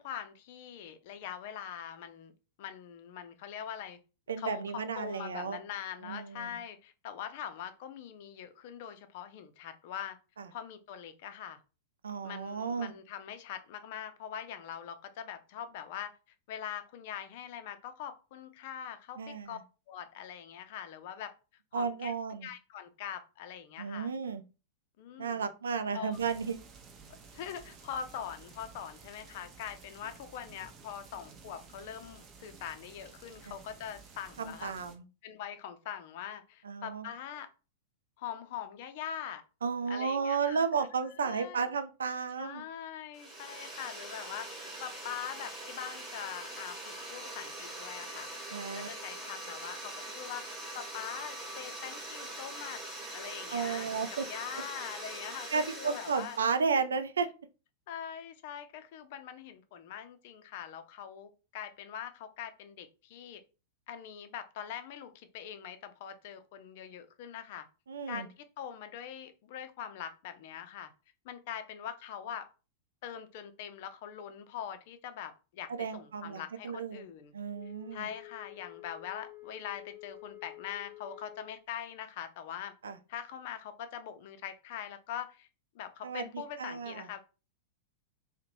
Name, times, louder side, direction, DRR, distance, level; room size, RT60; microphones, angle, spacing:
voice 1, 0.0-2.3 2.6-4.0 4.4-10.2 10.5-11.6 12.2-16.2 16.5-19.6 19.9-21.3 21.7-22.1 22.4-24.1 25.0-25.4 25.9-26.2 27.3-34.7 35.2-37.5 38.2-39.4 39.9-40.7 41.2-41.6 42.4-44.5 44.8-48.3 48.7-52.8 53.1-56.4 57.9-63.4 63.9-67.7 68.1-70.9 71.2-72.5 73.0-77.3 77.9-82.7 83.1-85.5 85.7-87.2, left 9 dB, 55° left, 10 dB, 0.4 m, -43 dB
voice 2, 4.3-5.6 6.0-6.6 10.4-10.5 12.0-12.9 19.2-19.6 21.7-22.5 23.8-24.4 25.2-26.6 33.5-33.6 34.4-35.0 36.6-37.1 39.6-42.6 48.5-48.9 53.5-54.3 55.5-57.3 67.9-68.3 75.8-77.1 77.3-78.1 82.8-83.0 86.0-87.1, right 5 dB, 75° right, 10 dB, 0.3 m, -33 dB
sound 1, 26.1-35.0, right 5 dB, 30° right, 0.6 m, -54 dB
sound 2, 43.1-56.6, right 1 dB, 10° right, 1.1 m, -43 dB
Wind instrument woodwind instrument, 77.5-81.7, left 18 dB, 20° left, 1.0 m, -50 dB
2.8 x 2.1 x 2.6 m, 0.32 s
figure-of-eight pair, 100°, 0 cm